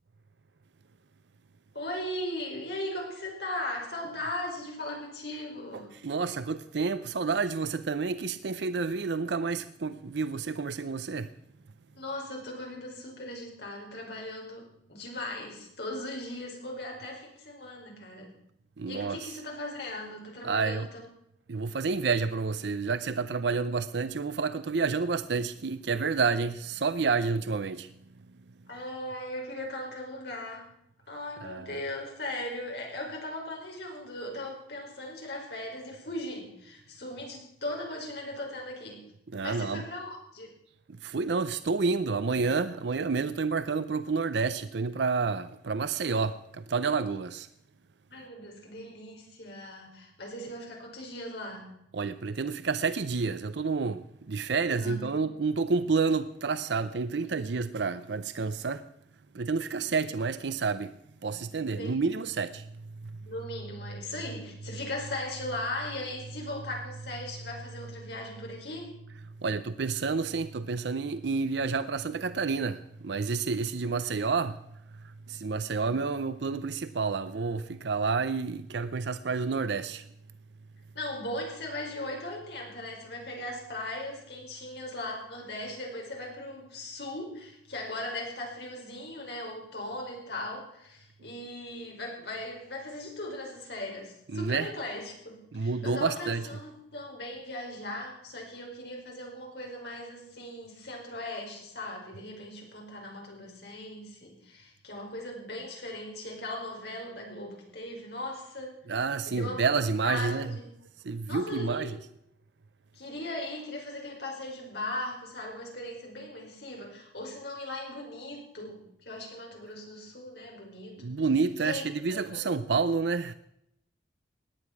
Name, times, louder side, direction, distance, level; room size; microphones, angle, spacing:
voice 1, 1.7-5.9 12.0-18.3 18.9-21.1 28.7-30.7 31.1-39.0 39.4-40.5 48.1-51.7 54.8-55.3 61.8-61.9 63.3-68.9 75.8-75.9 81.0-108.8 109.3-109.7 110.0-110.7 111.3-111.9 112.9-121.0 121.6-122.4, left 1 dB, 65° left, 5.2 m, -38 dB
voice 2, 5.9-11.3 18.8-19.3 20.4-20.9 21.5-27.9 31.4-31.8 39.3-39.8 40.9-47.5 51.9-58.9 59.3-60.9 61.2-63.3 69.4-74.6 74.9-80.1 94.3-94.7 95.5-96.5 108.9-110.5 111.0-111.9 121.0-123.3, right 4 dB, 70° right, 0.6 m, -29 dB
17.5 x 10.5 x 6.0 m
head